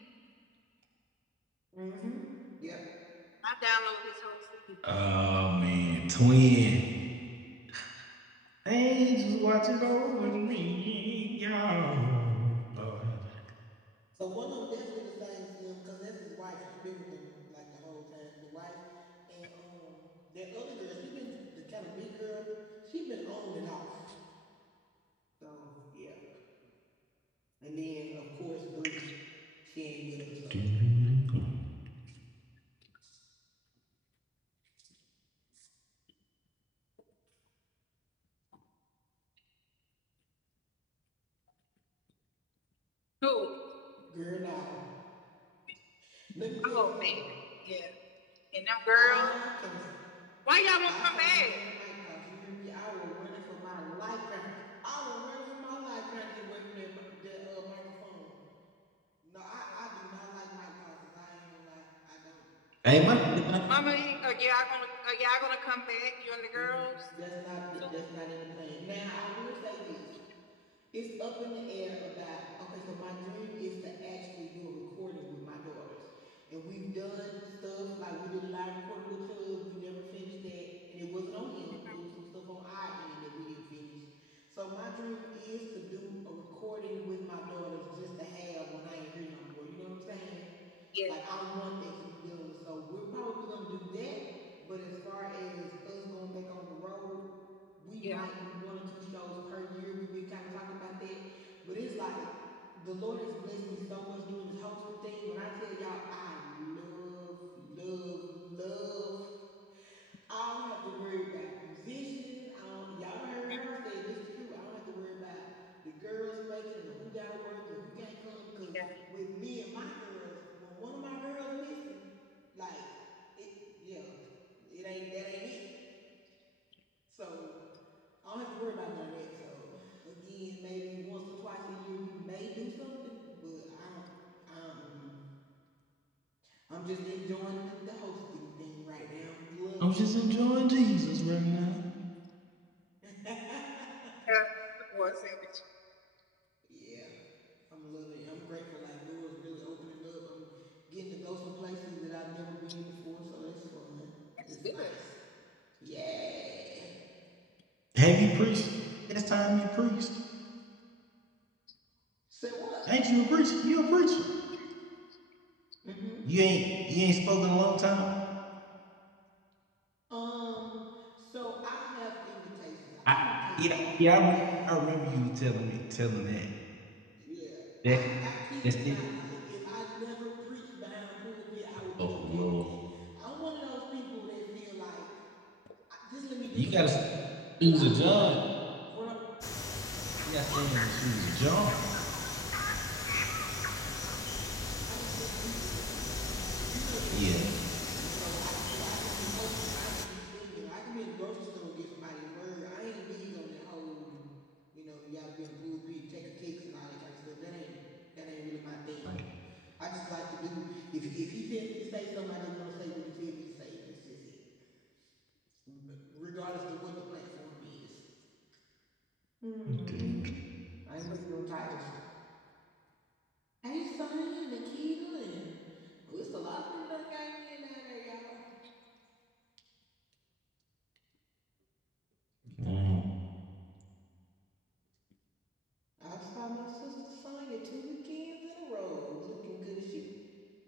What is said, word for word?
Mm-hmm. Yeah. I download his whole C D. Oh man, Twin. Angels watching over me, y'all. Lord. So one of them definitely the same as him, because that's his wife. He been with them like the whole time. The wife and um that other girl, she been the kind of big girl. She been on and off. So yeah. And then of course Bree, she ain't with him. So. Who? Girl, now. Oh, man. Yeah. And them girls. Why y'all won't come back? I was running for my life. I was running for my life trying to get away from that, that uh, microphone. No, I, I do not like microphones. I ain't gonna lie. I don't. Hey, my, Mama, are y'all gonna, are y'all gonna come back? You and the girls? That's not, that's not even playing. Now, I will say this. It's up in the air about, okay, so my dream is to actually do a recording with my daughters. And we've done stuff, like we did a live recording with Club, we never finished that, and it wasn't on him, it was some stuff on our end that we didn't finish. So my dream is to do a recording with my daughters just to have when I ain't here no more, you know what I'm saying? Yeah. Like, I want that to be done, so we're probably gonna do that, but as far as us going back on the road, we yeah. might do one or two shows per year, we've been kind of talking about that, but it's like, the Lord has blessed me so much doing this hosting thing. When I tell y'all, I love, love, love. I don't have to worry about musicians. I don't, y'all heard her say this is true. I don't have to worry about the girls making and who gotta work and who can't come. Because yeah. with me and my girls, when one of my girls missing, like, it, yeah, it ain't, that ain't it. So, I don't have to worry about none of that. So, again, maybe once or twice a year, we may do something, but I don't, um, I'm just enjoying the hosting thing right now. Love I'm just enjoying Jesus right now. Yeah, I'm loving it. I'm grateful. Like, doors really opening up. I'm getting to go some places that I've never been before, so that's fun. That's good. Nice. Yeah. Have you preached? It's time you preached. Say what? Ain't you a preacher? You a preacher. Mm-hmm. You ain't you ain't spoken in a long time? Um, so I have invitations. I, yeah, yeah, I, I remember you telling me telling that. Yeah. That, I, I that's it. If I never preached behind a pulpit, I would oh, be Lord. I'm one of those people that feel like just let me do You gotta use a John. You gotta stand in the shoes of John. Yeah. I can be in the grocery store and get somebody a word. I ain't big on that whole, you know, you gotta be in the pulpit, take a kicks and all that kind of stuff. That ain't that ain't really my thing. Right. I just like to do if if he tells me to say something, I just want to say what he tells me to say. It's just it. Regardless of what the platform is. Okay. I ain't looking no titles. Hey, son, Nikita, and oh, it's a lot of people that got in down there, y'all. Mm. I saw my sister Sonya two weekends in a row, looking good as she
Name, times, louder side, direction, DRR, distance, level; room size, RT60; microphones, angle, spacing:
voice 1, 1.7-2.3 2.6-2.8 14.2-22.5 22.8-24.1 25.4-26.2 27.6-29.0 29.6-30.7 33.0-33.1 44.1-44.8 46.0-47.2 48.9-49.9 50.9-54.4 54.8-58.4 59.2-62.5 66.5-66.7 67.1-70.2 70.9-94.2 94.6-97.2 97.8-102.3 102.7-109.3 109.7-115.4 115.8-122.1 122.5-122.9 123.4-124.2 124.6-125.6 127.1-127.6 128.2-135.2 136.4-140.1 143.0-144.1 146.7-147.2 147.7-154.1 154.4-155.1 155.8-156.9 159.2-159.4 162.3-163.0 165.8-166.2 170.1-175.0 177.2-185.1 185.9-187.1 187.6-188.3 188.9-189.2 190.4-190.7 193.4-193.9 194.6-204.2 204.7-207.8 208.1-214.3 215.0-215.1 215.7-218.0 219.4-220.4 220.8-221.9 223.6-228.4 236.0-240.0, right 1 dB, 10° right, -14 dB, 3.1 m, -43 dB
voice 2, 3.4-4.4 4.7-4.8 43.2-43.5 46.7-47.2 47.6-47.9 48.5-49.4 50.5-51.6 59.7-59.8 63.7-67.0 67.8-67.9 81.9-82.0 90.9-91.1 98.0-98.2 118.7-118.9 144.3-144.5 144.9-145.4 154.6-155.0, left 6 dB, 85° left, 12 dB, 0.5 m, -30 dB
voice 3, 4.8-6.8 7.7-7.9 8.6-13.2 30.5-31.5 62.8-63.2 63.5-63.6 139.8-141.8 157.9-158.7 159.1-160.1 162.9-164.3 166.3-166.6 166.9-168.1 173.1-173.2 173.6-173.7 174.0-174.3 174.7-176.5 177.8-178.0 178.6-178.9 182.0-182.6 186.5-186.9 187.6-188.3 190.3-191.8 197.1-197.5 209.0-209.2 219.7-219.8 220.0-220.2 232.6-233.0, right 1 dB, 65° right, 2 dB, 1.3 m, -27 dB
sound 1, 189.4-200.1, left 2 dB, 20° left, 0.6 m, -36 dB
17.0 x 13.5 x 3.7 m, 2.3 s
head